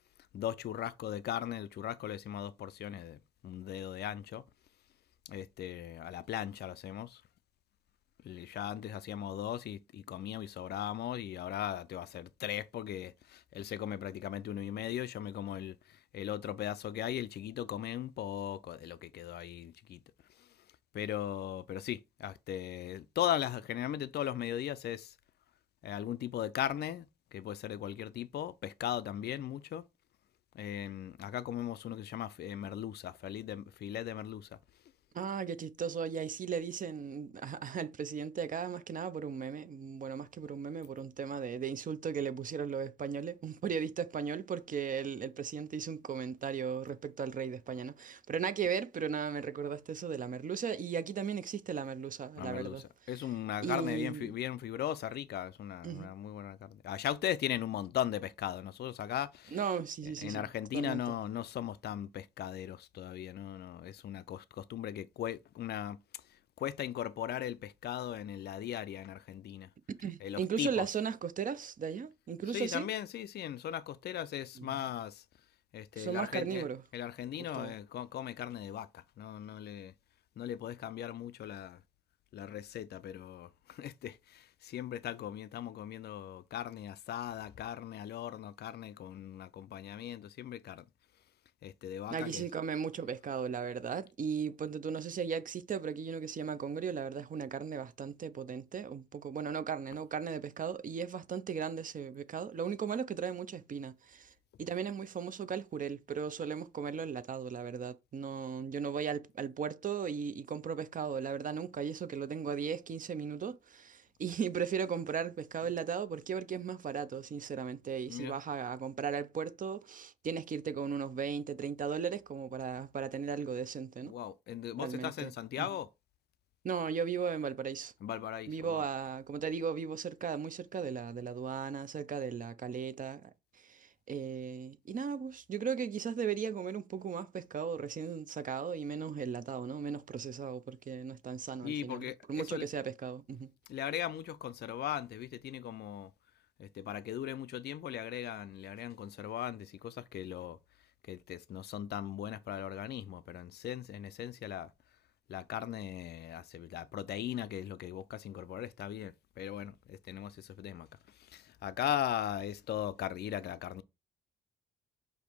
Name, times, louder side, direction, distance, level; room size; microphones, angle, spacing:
voice 1, 0.3-3.2 3.4-4.4 5.3-7.2 8.2-20.0 20.9-25.1 25.8-27.1 27.3-29.8 30.5-34.5 52.4-59.7 60.0-66.0 66.6-69.7 70.2-70.9 72.5-75.2 75.7-76.7 76.9-79.9 80.4-81.8 82.3-90.8 91.6-92.5 99.9-100.0 118.1-118.4 124.0-125.9 128.0-128.8 141.6-142.7 143.7-146.1 146.6-150.6 151.1-154.7 155.3-160.9 161.2-163.8, left 11 dB, 55° left, 0.4 m, -38 dB
voice 2, 35.1-52.8 53.6-54.3 55.8-56.1 59.5-61.1 70.0-72.9 74.6-74.8 76.0-76.8 77.4-77.7 92.1-104.3 104.6-124.1 124.8-125.3 125.6-125.7 126.6-127.9 128.5-133.3 133.6-143.5, right 7 dB, 45° right, 0.6 m, -37 dB
5.2 x 2.1 x 4.5 m
cardioid pair, 65°, 19 cm